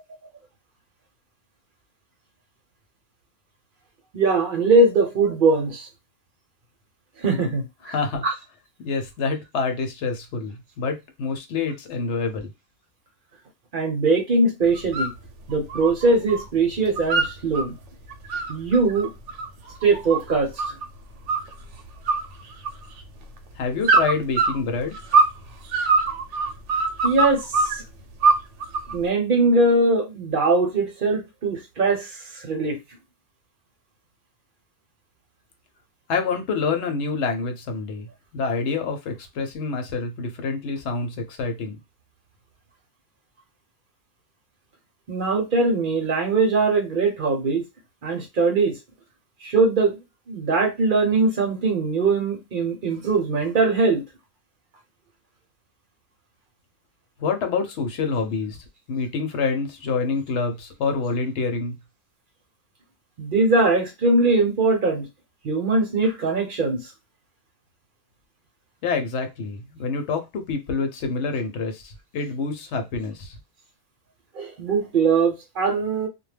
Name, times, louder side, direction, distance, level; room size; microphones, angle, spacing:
voice 1, 4.1-5.9 7.2-7.9 8.2-8.3 13.7-15.1 15.5-17.8 18.5-19.1 19.8-20.8 27.0-27.7 28.9-32.8 45.1-47.6 48.0-48.8 49.4-50.0 50.3-54.0 63.2-65.1 65.4-66.8 74.3-76.1, right 3 dB, 50° right, 0.8 m, -21 dB
voice 2, 7.9-8.3 8.8-12.5 23.6-25.0 36.1-38.1 38.3-41.8 57.2-58.6 58.9-61.7 68.8-73.4, left 4 dB, 75° left, 0.9 m, -27 dB
sound 1, 14.7-15.2 15.5-16.5 16.7-17.7 18.1-20.9 21.3-21.7 22.1-23.0 23.8-25.4 25.7-27.8 28.2-29.0, right 3 dB, 80° right, 0.9 m, -22 dB
2.2 x 2.2 x 3.2 m
omnidirectional pair, 1.2 m